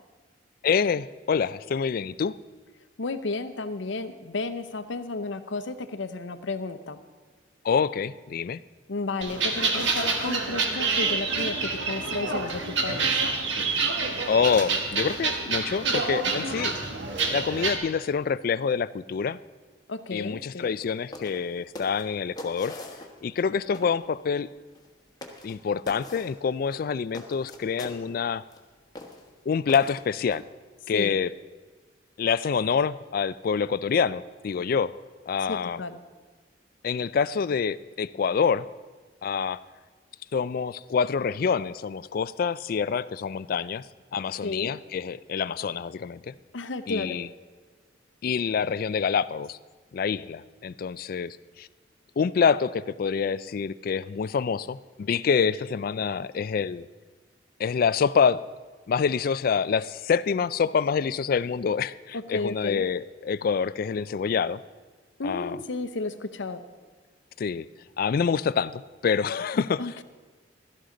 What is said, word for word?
Eh, hola, estoy muy bien. ¿Y tú? Muy bien, también. Ven, estaba pensando una cosa y te quería hacer una pregunta. Oh, ok, dime. Vale, ¿qué tanto te gusta la comida y la comida típica en las tradiciones de tu país? Oh, yo creo que mucho, porque en sí la comida tiende a ser un reflejo de la cultura Ok, y muchas sí. tradiciones que están en el Ecuador. Y creo que esto juega un papel importante en cómo esos alimentos crean una, un plato especial Sí, que le hacen honor al pueblo ecuatoriano, digo yo. sí, Ah, total. En el caso de Ecuador, ah, somos cuatro regiones. Somos costa, sierra, que son montañas, Amazonía, Sí, que es el Amazonas básicamente, claro. y, y la región de Galápagos, la isla. Entonces, un plato que te podría decir que es muy famoso, vi que esta semana es, el, es la sopa más deliciosa, la séptima sopa más deliciosa del mundo Ok, es una ok. de Ecuador, que es el encebollado. Ujú, Ah, sí, sí lo he escuchado. Sí, a mí no me gusta tanto, pero, Ok.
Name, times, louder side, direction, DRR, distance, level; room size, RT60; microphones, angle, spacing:
voice 1, 0.6-2.4 7.6-8.6 14.3-16.7 17.3-19.4 20.1-22.8 23.2-24.5 25.4-28.4 29.5-30.4 30.9-31.3 32.2-34.9 35.3-35.8 36.8-38.7 39.2-39.6 40.3-43.8 44.1-46.3 46.9-47.3 48.2-49.6 49.9-51.7 52.2-56.9 57.6-58.4 58.9-64.6 65.2-65.6 67.4-67.7 68.0-69.9, left 6 dB, 50° left, 17 dB, 0.3 m, -26 dB
voice 2, 3.0-7.0 8.9-13.2 19.9-20.7 30.9-31.1 35.5-36.0 44.4-44.7 46.5-47.2 62.1-62.8 65.2-66.6 69.8-70.0, left 3 dB, 75° left, 11 dB, 0.7 m, -32 dB
sound 1, 9.2-17.8, right 4 dB, 70° right, 1.5 m, -27 dB
sound 2, 20.7-20.9 21.1-21.4 21.7-23.4 23.7-24.0 24.7-24.9 25.2-25.6 25.9-26.3 26.7-28.0 28.5-28.6 28.9-29.3 29.7-30.4, left 1 dB, 20° left, 1.3 m, -42 dB
16.5 x 13.0 x 3.9 m, 1.4 s
head